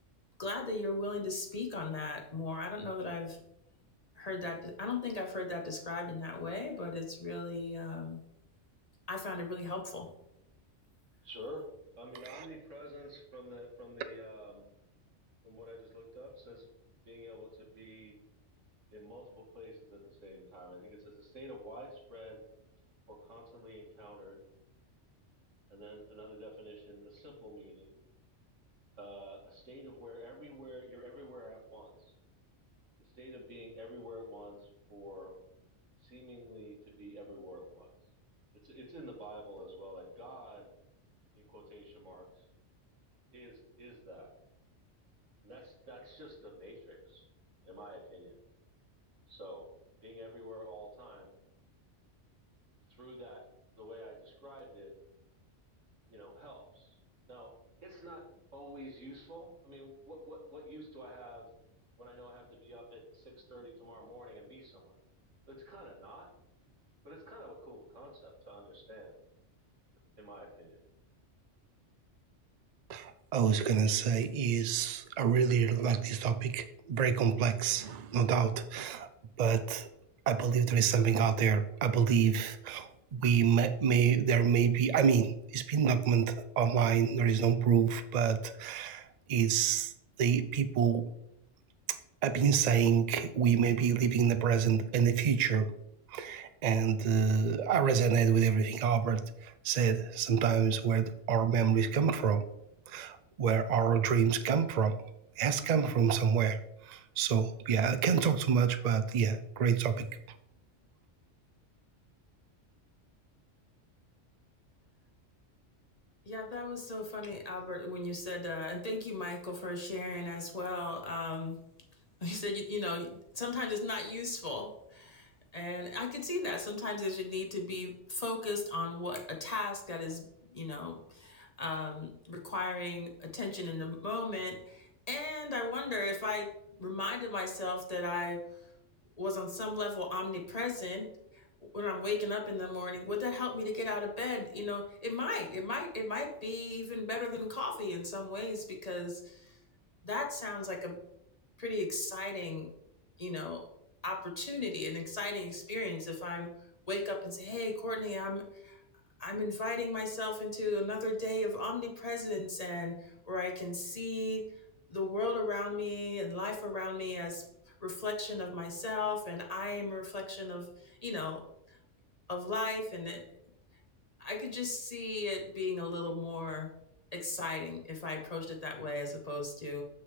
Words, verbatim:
Glad that you're willing to speak on that more. I don't know that I've heard that. I don't think I've heard that described in that way, but it's really, um, I found it really helpful. Sure. I mean, omnipresence from the from the um, from what I just looked up says being able to be in multiple places at the same time. I think it says a state of widespread or constantly encountered, and then another definition, the simple meaning, uh, a state of where everywhere you're everywhere at once. The state of being everywhere at once for seemingly to be everywhere at once. It's it's in the Bible as well. Like God, in quotation marks, is is that. And that's that's just the matrix, in my opinion. So being everywhere all the time, through that, the way I described it, you know, helps. Now, it's not always useful. I mean, what what what use do I have when I know I have to be up at six thirty tomorrow morning and be somewhere? It's kind of not, but it's kind of a cool concept to understand, in my opinion. I was gonna say is I really like this topic, very complex, no doubt, but I believe there is something out there. I believe we may, may there may be. I mean, it's been documented online. There is no proof, but is the people have been saying we may be living in the present and the future, and uh, I resonate with everything Albert said. Sometimes where our memories come from, where our dreams come from, it has come from somewhere. So yeah, I can't talk too much, but yeah, great topic. Yeah, that was so funny, Albert, when you said, uh, and thank you, Michael, for sharing as well. Um, you said, you, you know, sometimes it's not useful. And I can see that. Sometimes there's a need to be focused on what a task that is, you know, um, requiring attention in the moment. And I wonder if I reminded myself that I was on some level omnipresent when I'm waking up in the morning, would that help me to get out of bed? You know, it might, it might, it might be even better than coffee in some ways, because that sounds like a pretty exciting, you know, opportunity, an exciting experience. If I wake up and say, hey, Courtney, I'm I'm inviting myself into another day of omnipresence, and where I can see the world around me and life around me as reflection of myself, and I am a reflection of, you know, of life, and it, I could just see it being a little more exciting if I approached it that way, as opposed to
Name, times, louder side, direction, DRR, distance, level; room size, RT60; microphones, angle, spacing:
voice 1, 0.4-3.4 4.2-8.2 9.1-10.1 116.3-121.6 122.2-130.3 130.5-136.5 136.8-138.7 139.2-149.6 150.0-151.0 151.6-152.7 153.2-153.6 154.0-156.5 156.9-158.8 159.2-164.4 164.9-171.4 171.7-171.8 172.3-173.2 174.2-176.7 177.1-179.8, left 3 dB, 35° left, 1 dB, 0.8 m, -36 dB
voice 2, 11.2-11.7 12.0-14.7 15.4-16.7 17.0-18.2 18.9-22.4 23.1-24.4 25.7-28.0 29.0-32.1 33.0-35.4 36.0-37.9 38.5-40.7 41.3-42.5 43.3-44.3 45.4-47.2 47.6-48.4 49.3-49.7 50.0-51.3 52.9-53.5 53.8-54.9 56.1-57.0 57.3-57.5 57.8-61.5 62.0-64.9 65.5-66.3 67.0-69.1 70.2-70.8, equal, 85° right, -1 dB, 2.2 m, -49 dB
voice 3, 72.9-79.1 79.4-79.9 80.3-89.9 90.2-91.1 91.9-95.7 96.1-102.4 102.9-104.9 105.4-110.1, right 7 dB, 65° right, 11 dB, 0.4 m, -28 dB
7.5 x 6.3 x 3.1 m, 0.82 s
omnidirectional pair, 1.2 m